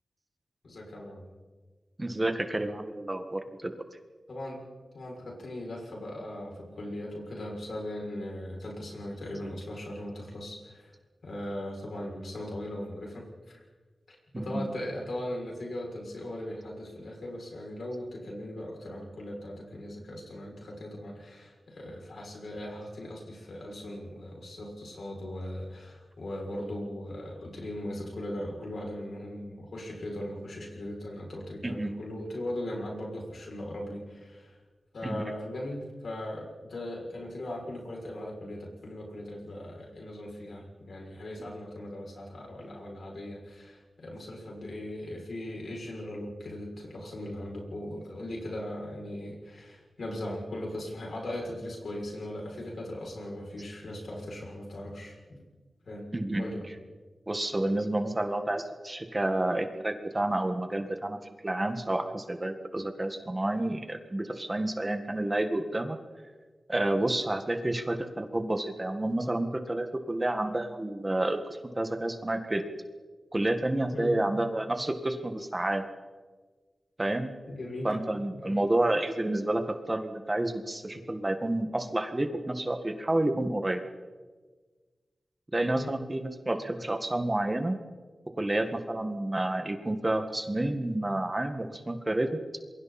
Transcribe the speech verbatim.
ازيك يا عمر؟ ازيك يا كريم، عامل ايه الاخبار انت دلوقتي؟ طبعا طبعا خدتني لفة بقى في الكليات وكده بسبب إن تالتة ثانوي تقريبا ناقصلها شهرين وتخلص. آه طبعا سنة طويلة ومقرفة. فطبعا مهم. طبعا النتيجة والتنسيق هو اللي بيحدد في الآخر، بس يعني لو تكلمني بقى أكتر عن الكلية بتاعتك، إن هي ذكاء اصطناعي. أنت خدتني طبعا آه، في حاسب، خدتني قصدي في ألسن و- وسياسة اقتصاد و... وبرضه آه، قلت لي مميزات كل ده كل واحدة منهم، أخش كريدت ولا ما أخشش كريدت. أنا أنت قلت لي الكلام ده مهم. كله، قلت لي برضه جامعات برضه أخش اللي أقرب لي. مهم. فجميل. فانت كلمتني بقى على كل كلية تقريبا، على كليتك كل بقى كليتك بقى ايه النظام فيها؟ يعني هل هي ساعات معتمدة ولا ساعات ع- ولا ولا عادية؟ مصاريفها قد ايه؟ في ايه الجنرال والكريدت الأقسام اللي عندكم؟ قول لي كده يعني نبذة عن كل قسم. أعضاء التدريس كويسين ولا لأ؟ في دكاترة أصلا ما فيش، في ناس بتعرف تشرح وما بتعرفش؟ فاهم؟ قول مهم. لي بقى. بص، بالنسبه مثلا لو انت عايز تخش كالتراك بتاعنا او المجال بتاعنا بشكل عام، سواء حاسبات ذكاء اصطناعي كمبيوتر ساينس ايا كان اللي هيجي قدامك. آه، بص هتلاقي فيه شويه اختلافات بسيطه. يعني مثلا ممكن تلاقي في كليه عندها ال- القسم بتاع الذكاء اصطناعي كريدت، كليه تانية هتلاقي مم. عندها نفس القسم بس عام. فاهم؟ فانت جميل. مم. الموضوع ايزي بالنسبه لك، اختار اللي انت عايزه بس شوف اللي هيكون اصلح ليك، وفي نفس الوقت يحاول يكون قريب. لأن مثلا في ناس ما بتحبش أقسام معينة، وكليات مثلا آه، يكون فيها قسمين آه، عام وقسمين كريدت.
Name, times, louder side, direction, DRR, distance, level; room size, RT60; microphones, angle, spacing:
voice 1, 0.6-1.2 4.3-4.6 4.9-10.9 11.2-13.6 14.1-34.6 34.9-55.1 55.9-56.1 56.4-56.6 73.9-74.2 77.5-77.9 78.4-78.7 85.7-86.0, left 1 dB, 75° left, -1 dB, 6.8 m, -39 dB
voice 2, 2.0-3.8 14.3-14.7 31.6-32.0 35.0-35.3 41.4-41.5 56.1-56.8 57.3-61.2 61.4-66.0 66.7-71.4 71.8-72.7 73.3-75.8 77.0-77.3 77.8-83.8 85.5-87.8 88.3-92.4, right 1 dB, 25° right, 7 dB, 1.9 m, -30 dB
28.0 x 23.0 x 4.4 m, 1.4 s
wide cardioid pair, 75°, 0 cm